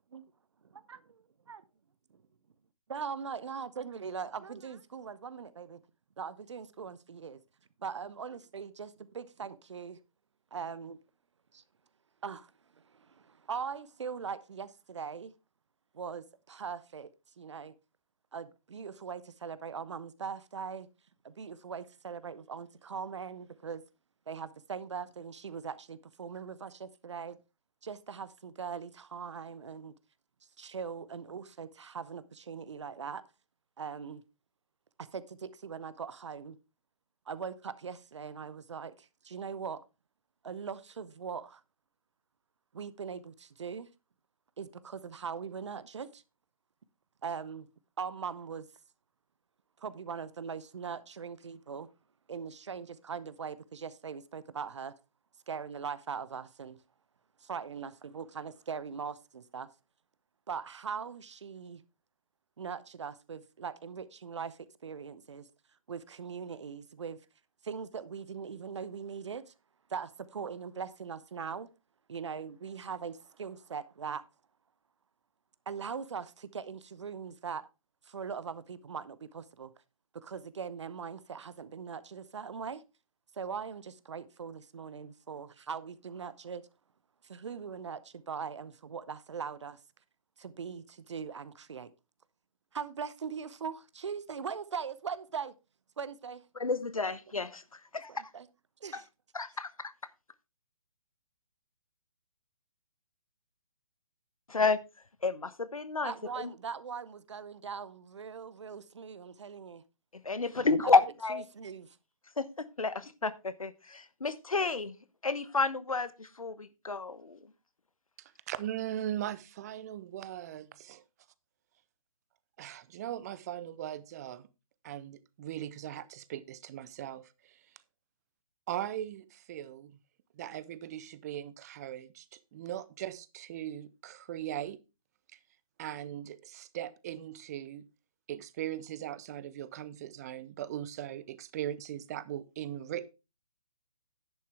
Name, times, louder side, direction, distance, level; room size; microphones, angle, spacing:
voice 1, 2.9-5.8 6.2-7.4 7.8-10.0 10.5-11.0 11.5-11.6 12.2-12.5 12.8-15.3 15.9-17.1 17.4-17.7 18.3-20.9 21.2-23.8 24.3-27.4 27.8-29.9 30.6-33.2 33.8-34.2 35.0-36.6 37.3-39.8 40.4-41.6 42.7-43.9 44.6-46.2 47.2-47.7 48.0-48.7 49.8-51.9 52.3-54.9 55.5-56.8 57.4-59.7 60.5-61.8 62.6-65.5 65.9-67.2 67.6-69.5 69.9-71.7 72.1-74.2 75.7-77.7 78.0-79.7 80.2-82.8 83.3-86.6 87.2-89.8 90.4-91.9 92.7-95.5 96.0-96.4 97.9-98.5 98.8-99.1 106.0-109.8 110.6-110.9 111.3-112.0, right 6 dB, 55° right, 0.8 m, -41 dB
voice 2, 96.6-97.6 97.9-98.1 98.9-99.0 99.3-99.9 104.5-104.8 105.2-106.5 110.2-111.4 112.4-114.9 115.2-117.4, left 4 dB, 80° left, 1.1 m, -30 dB
voice 3, 118.2-121.0 122.6-124.5 124.8-127.6 128.7-130.0 130.3-134.8 135.3-135.4 135.8-137.8 138.3-143.1, right 11 dB, 30° right, 0.7 m, -39 dB
10.5 x 8.6 x 3.5 m
figure-of-eight pair, 135°, 18 cm